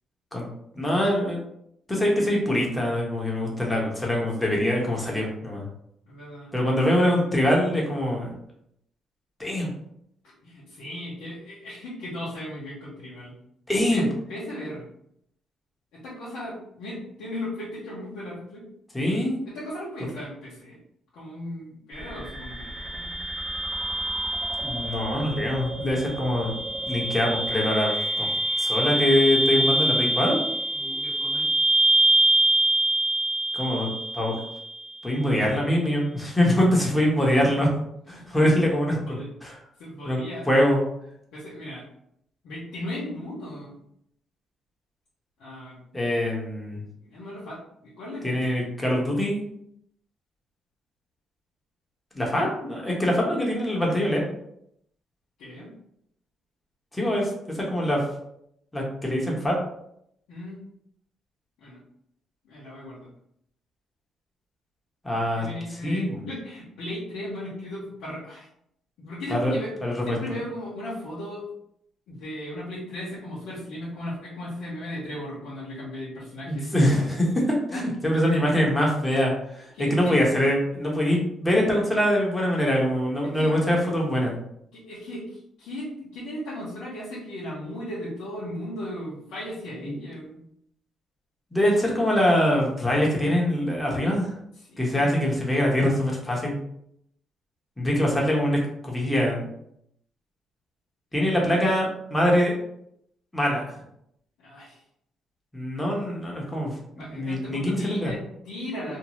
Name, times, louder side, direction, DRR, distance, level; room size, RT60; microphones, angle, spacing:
voice 1, 0.7-1.4 1.9-5.7 6.5-8.3 9.4-9.7 13.7-14.0 18.9-19.4 24.6-26.6 26.9-28.3 28.6-30.4 33.5-34.3 35.0-37.7 38.1-39.5 40.0-40.2 40.5-40.8 45.9-46.8 48.2-49.4 52.1-54.2 56.9-58.1 58.7-59.6 65.0-65.5 65.8-66.3 69.3-69.5 69.8-70.2 76.5-77.4 77.7-84.4 89.8-89.9 91.5-94.3 94.8-96.6 97.8-99.5 101.1-102.5 103.3-103.6 105.5-106.7 107.0-108.1, left 1 dB, 10° left, -2 dB, 0.9 m, -24 dB
voice 2, 4.2-4.8 6.1-6.6 10.4-13.3 13.9-14.0 14.3-14.9 15.9-18.6 19.4-20.8 21.1-23.1 30.7-31.5 38.1-38.6 39.1-39.3 39.8-40.5 41.3-41.8 42.4-43.8 45.4-45.8 47.0-48.6 55.4-55.7 60.3-60.6 61.6-61.8 62.4-63.1 65.3-68.5 69.0-69.7 70.0-71.4 72.1-76.9 77.7-78.0 79.7-80.1 83.2-83.5 84.7-90.4 94.6-95.2 101.4-101.5 104.4-104.8 105.8-105.9 107.0-109.0, left 1 dB, 90° left, -8 dB, 0.8 m, -37 dB
sound 1, 21.9-34.9, right 2 dB, 60° right, 0.8 m, -25 dB
2.6 x 2.0 x 3.0 m, 0.74 s
cardioid pair, 90°, 0 cm